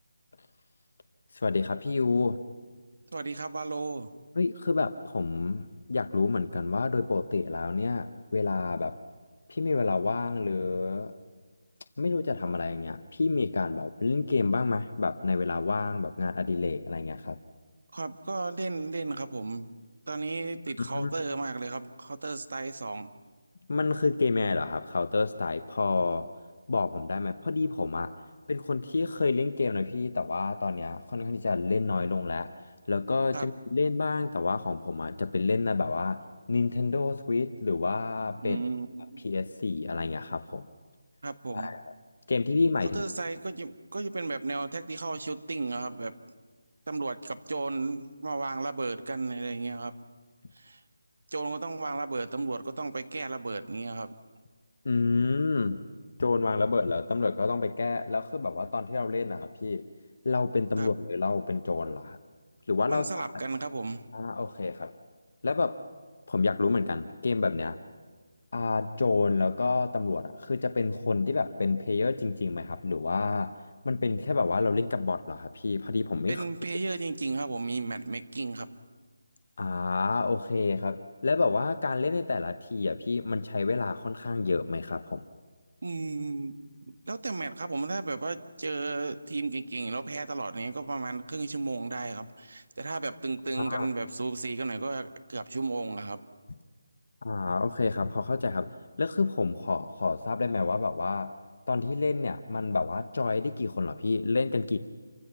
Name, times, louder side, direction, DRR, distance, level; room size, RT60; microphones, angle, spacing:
voice 1, 1.3-2.4 4.4-9.0 9.5-11.1 12.0-17.4 20.8-21.1 23.7-26.3 26.7-28.1 28.5-32.5 32.9-36.2 36.5-38.6 39.2-40.6 41.5-41.8 42.3-43.0 54.8-55.8 56.2-59.8 60.2-62.2 62.7-63.3 64.1-64.9 65.4-65.8 66.3-67.8 68.5-73.6 73.8-76.5 79.6-85.2 93.5-93.9 97.2-101.3 101.7-104.8, left 3 dB, 45° left, 9 dB, 0.9 m, -28 dB
voice 2, 3.1-4.1 17.9-19.7 20.1-23.1 33.3-33.5 38.4-39.2 41.2-41.7 42.9-46.2 46.9-49.9 50.5-50.8 51.3-54.1 60.8-60.9 62.9-64.1 76.3-78.7 85.8-86.5 86.8-96.2, right 3 dB, 55° right, 9 dB, 1.5 m, -34 dB
28.5 x 24.5 x 6.0 m, 1.4 s
figure-of-eight pair, 175°, 0 cm